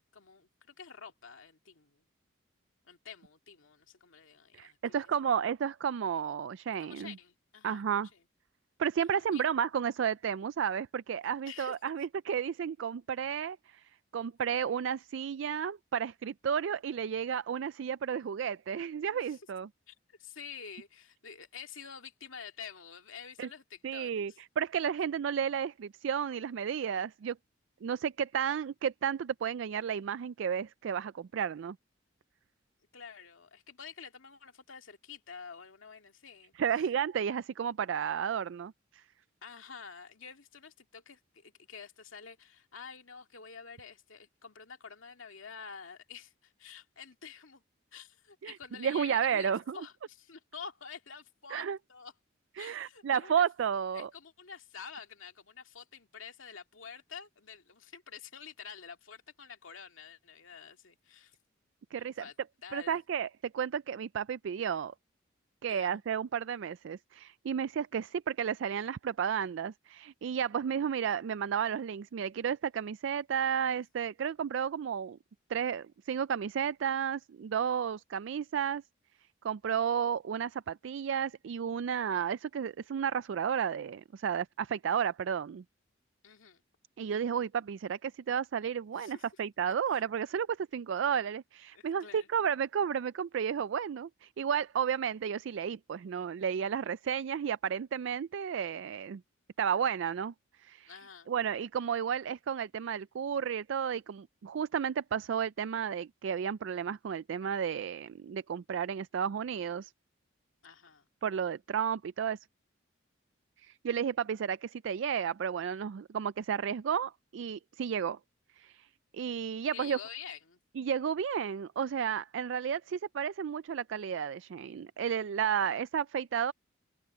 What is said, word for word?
como, creo que es ropa en Tim, en Temu, Timo, no sé cómo le digan allá en tu Eso es país. como, eso es como Como Shane. Shane, ajá, como Ajá. Shane. Pero siempre hacen Y bromas con eso de Temu, ¿sabes? Porque has visto, has visto que dicen compré, compré una silla para escritorio y le llega una silla pero de juguete. ¿Sí has visto? sí, he sido víctima de Temu, he visto Es- los Sí, TikToks. pero es que la gente no lee la descripción ni las medidas. Yo no sé qué tan, qué tanto te puede engañar la imagen que ves que vas a comprar, ¿no? Claro, es que puede que le tomen una foto de cerquita o alguna vaina así. Se ve gigante y es así como para adorno. Ajá, yo he visto unos TikToks que, que- que hasta sale, ay no, que voy a ver, este, compré una corona de Navidad en Temu. Y cuando Y le es un llega, es la llavero. foto, no, es la foto. La Es una, f- es foto. como una sábana, como una foto impresa de la puerta, de, una impresión literal de la puerta con la corona de Navidad, así. Qué risa. Te- pero sabes Fatal. qué, te cuento que mi papi pidió que ¿Qué? hace un par de meses y me decías que sí porque le salían las propagandas y ya pues me dijo, mira, me mandaba los links, mira, quiero esta camiseta, este, creo que compró como tres, cinco camisetas, dos camisas, compró unas zapatillas y una, eso que es una rasuradora de, o sea, de afeitadora, perdón. Ujú. Y yo dije, uy, papi, ¿será que sí te va a salir buena esa afeitadora? Porque solo cuesta cinco dólares. Me dijo, sí, Claro. cómprame, cómprame, cómprame. Y yo dije, bueno, igual, obviamente, yo sí leí, pues, ¿no? Leía las reseñas y aparentemente eh, estaba buena, ¿no? Ajá. Bueno, y como igual es con el tema del curry y todo, y como justamente pasó el tema de que habían problemas con el tema de, de comprar en Estados Unidos, Ajá. por lo de Trump y todo eso. Yo le dije, papi, ¿será que sí te llega? Pero bueno, no, como que se arriesgó y sí llegó. Y Y ya, le pues yo, llegó bien. y llegó bien. O sea, en realidad sí se parece mucho a la calidad de Shane. El, el- la, esa afeitadora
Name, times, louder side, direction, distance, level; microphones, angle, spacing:
voice 1, 0.1-2.1 2.8-5.1 6.8-8.2 9.0-9.5 11.5-11.8 18.1-18.2 19.1-19.4 19.9-24.4 32.9-36.5 39.4-47.6 47.9-52.1 52.6-53.5 53.9-61.4 62.2-62.4 62.6-63.0 65.7-66.0 86.2-86.6 89.0-89.2 89.9-90.0 91.7-92.3 100.9-101.3 110.6-111.1 119.6-120.6, left 6 dB, 90° left, 2.2 m, -48 dB
voice 2, 4.5-7.1 7.6-8.1 8.8-13.8 14.1-19.7 23.4-23.5 23.8-27.4 27.8-31.8 36.6-39.0 48.4-49.8 51.5-51.8 52.6-54.1 61.9-62.2 62.7-63.3 63.5-64.9 65.6-75.2 75.5-78.8 79.4-85.6 87.0-99.2 99.6-100.3 100.6-100.9 101.3-109.9 111.2-112.4 113.6-118.2 118.6-118.9 119.1-120.0 120.8-126.5, right 8 dB, 70° right, 0.3 m, -32 dB
head